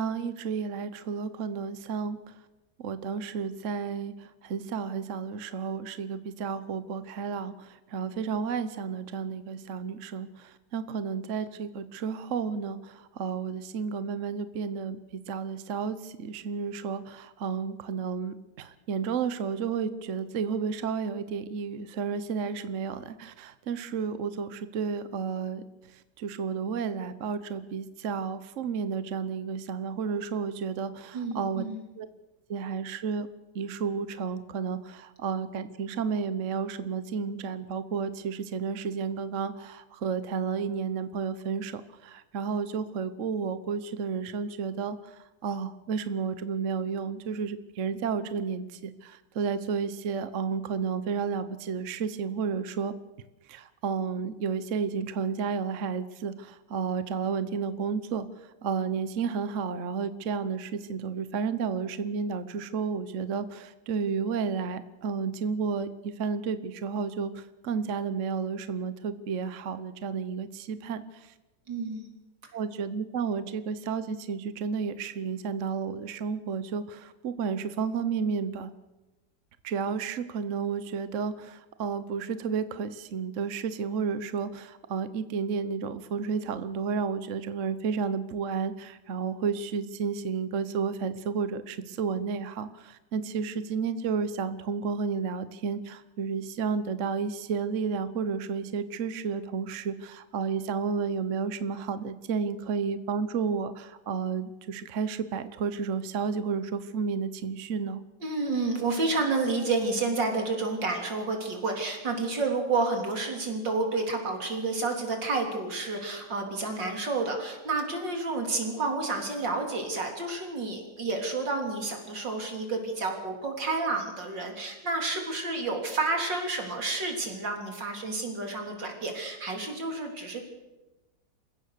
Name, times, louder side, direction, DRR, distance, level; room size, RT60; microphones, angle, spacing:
voice 1, 0.0-2.2 2.8-15.0 15.3-25.6 26.2-31.6 32.0-32.1 32.5-33.3 33.5-52.9 53.5-58.3 58.6-71.3 72.5-78.7 79.6-108.0, right 6 dB, 50° right, 12 dB, 1.1 m, -32 dB
voice 2, 31.1-31.8 71.7-72.1 108.2-130.4, right 3 dB, 80° right, 3 dB, 4.1 m, -30 dB
27.5 x 16.0 x 6.7 m, 1.1 s
omnidirectional pair, 1.9 m